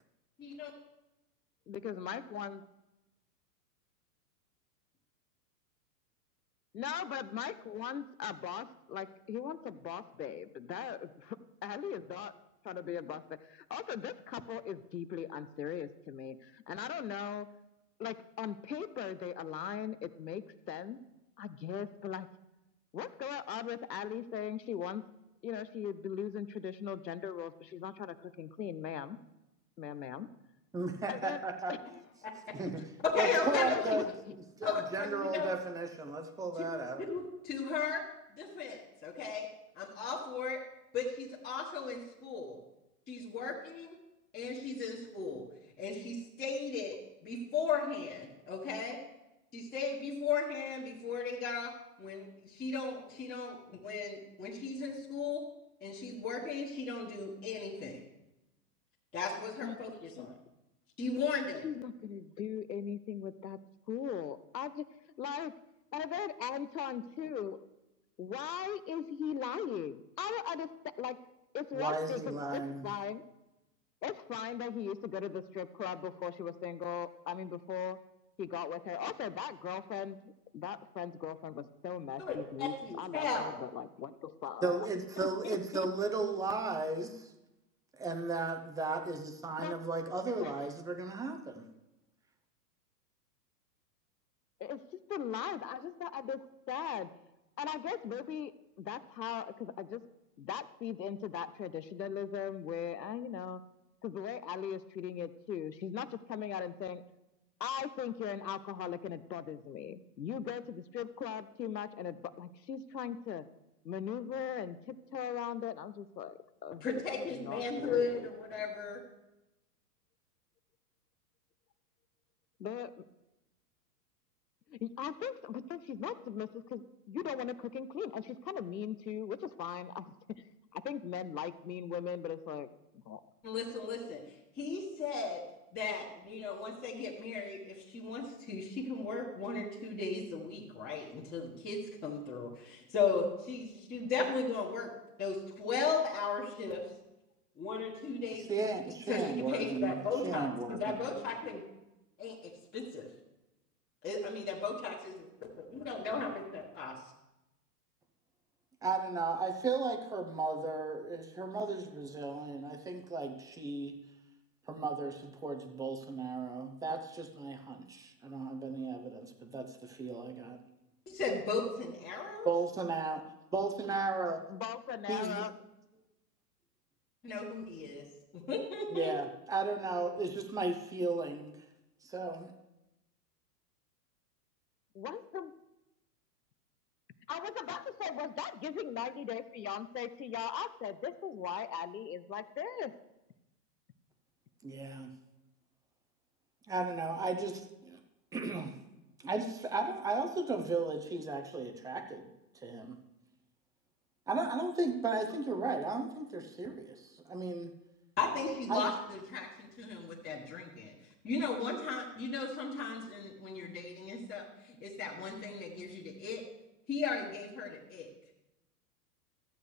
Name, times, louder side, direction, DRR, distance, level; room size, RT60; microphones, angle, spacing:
voice 1, 0.4-0.7 32.2-32.5 33.0-34.1 34.6-35.5 36.5-38.0 38.3-39.5 39.7-40.6 40.9-42.6 43.1-44.0 44.3-45.4 45.8-47.0 47.2-49.0 49.5-51.7 52.0-53.6 53.8-55.4 55.8-58.0 59.1-60.3 61.0-61.6 82.2-83.6 116.8-119.0 133.4-135.4 135.7-144.9 145.2-146.8 147.6-148.5 149.1-151.6 152.2-153.1 154.0-155.2 155.7-157.1 171.1-172.5 177.2-178.1 178.3-179.1 208.2-216.4 216.9-218.1, left 4 dB, 20° left, -5 dB, 1.5 m, -36 dB
voice 2, 1.7-2.7 6.7-12.3 12.6-17.5 18.0-21.0 21.4-22.3 22.9-25.0 25.4-29.2 29.8-30.3 31.1-31.4 31.7-32.0 33.5-34.4 59.6-59.8 60.2-60.3 61.6-63.6 63.9-64.8 65.2-65.5 65.9-67.6 68.2-71.2 71.5-73.3 74.0-78.0 78.4-84.9 85.2-85.9 89.6-89.8 90.4-90.5 94.6-94.8 95.1-97.1 97.6-100.0 100.4-103.6 104.0-107.0 107.6-113.5 113.8-118.3 122.6-123.1 124.7-130.4 130.7-132.7 133.1-133.2 174.5-175.5 184.9-185.5 187.3-192.9, left 9 dB, 90° left, 14 dB, 0.8 m, -39 dB
voice 3, 30.7-31.7 32.5-32.8 33.2-34.0 34.6-37.0 71.7-72.9 84.6-87.3 88.0-91.7 148.5-149.9 150.2-151.0 158.8-164.0 164.7-170.6 172.4-173.2 173.5-174.4 175.1-175.4 178.9-181.6 182.0-182.5 194.6-195.1 196.7-198.0 198.3-198.8 199.2-202.3 202.6-203.0 204.3-207.7 208.7-208.8, right 3 dB, 5° right, 6 dB, 0.5 m, -35 dB
14.0 x 8.0 x 3.2 m, 0.95 s
hypercardioid pair, 115°, 49 cm